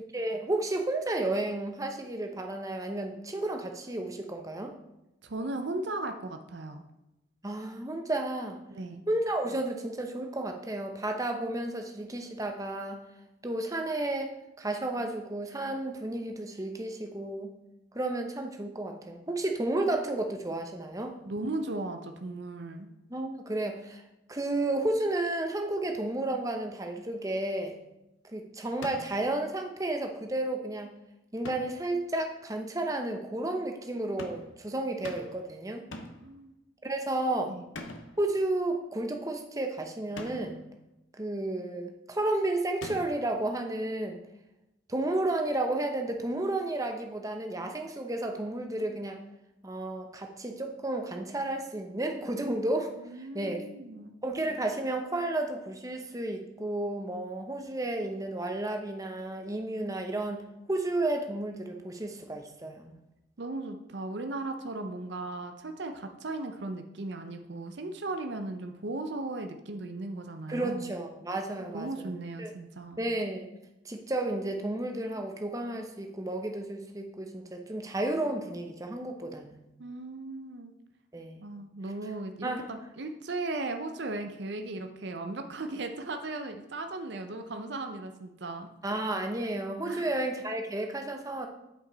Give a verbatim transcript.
이렇게 혹시 혼자 여행하시기를 바라나요? 아니면 친구랑 같이 오실 건가요? 저는 혼자 갈 것 같아요. 아, 혼자. 네. 혼자 오셔도 진짜 좋을 것 같아요. 바다 보면서 즐기시다가 또 산에 가셔가지고 산 분위기도 즐기시고 그러면 참 좋을 것 같아요. 혹시 동물 같은 것도 좋아하시나요? 너무 좋아하죠, 동물. 아, 그래요. 그 호주는 한국의 동물원과는 다르게 그 정말 자연 상태에서 그대로 그냥 인간이 살짝 관찰하는 그런 느낌으로 조성이 되어 있거든요. 그래서 네. 호주 골드코스트에 가시면은 그 커럼빌 생츄어리라고 하는 동물원이라고 해야 되는데 동물원이라기보다는 야생 속에서 동물들을 그냥 어, 같이 조금 관찰할 수 있는 그 정도? 예. 거기를 가시면 코알라도 보실 수 있고 뭐 호주에 있는 왈라비나 이뮤나 이런 호주의 동물들을 보실 수가 있어요. 너무 좋다. 우리나라처럼 뭔가 철저히 갇혀있는 그런 느낌이 아니고 생추얼이면은 좀 보호소의 느낌도 있는 거잖아요. 그렇죠. 맞아요, 너무 맞아요. 좋네요, 네. 진짜. 네. 직접 이제 동물들하고 교감할 수 있고 먹이도 줄 수 있고 진짜 좀 자유로운 분위기죠, 한국보다는. 음, 네. 아, 너무 이렇게 아, 딱 일주일에 호주 여행 계획이 이렇게 완벽하게 짜져, 짜졌네요. 너무 감사합니다, 진짜. 아, 아니에요. 호주 여행 잘 계획하셔서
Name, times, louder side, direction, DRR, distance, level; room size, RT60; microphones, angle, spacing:
voice 1, 0.0-4.7 7.4-8.6 9.1-13.0 13.4-14.3 14.6-17.5 17.9-21.1 23.1-24.0 24.3-27.7 28.3-30.9 31.3-35.8 36.8-37.5 38.2-40.6 41.2-44.2 44.9-49.2 49.6-53.6 54.2-63.0 70.5-72.1 72.4-72.5 73.0-73.5 73.8-79.6 81.1-81.4 82.4-82.6 88.8-91.5, right 2 dB, 15° right, 3 dB, 0.8 m, -32 dB
voice 2, 5.2-6.8 8.7-9.0 21.2-22.9 36.2-36.5 37.5-37.7 52.9-54.1 63.4-70.9 71.7-73.0 79.8-80.7 81.4-88.7 89.8-90.1, right 2 dB, 65° right, 6 dB, 0.6 m, -37 dB
sound 1, 28.8-29.3 31.4-31.9 34.2-34.6 35.0-35.5 35.9-36.3 37.7-38.2 40.2-40.6 42.8-43.3, left 2 dB, 85° left, 0.9 m, -42 dB
8.8 x 5.2 x 4.0 m, 0.90 s
head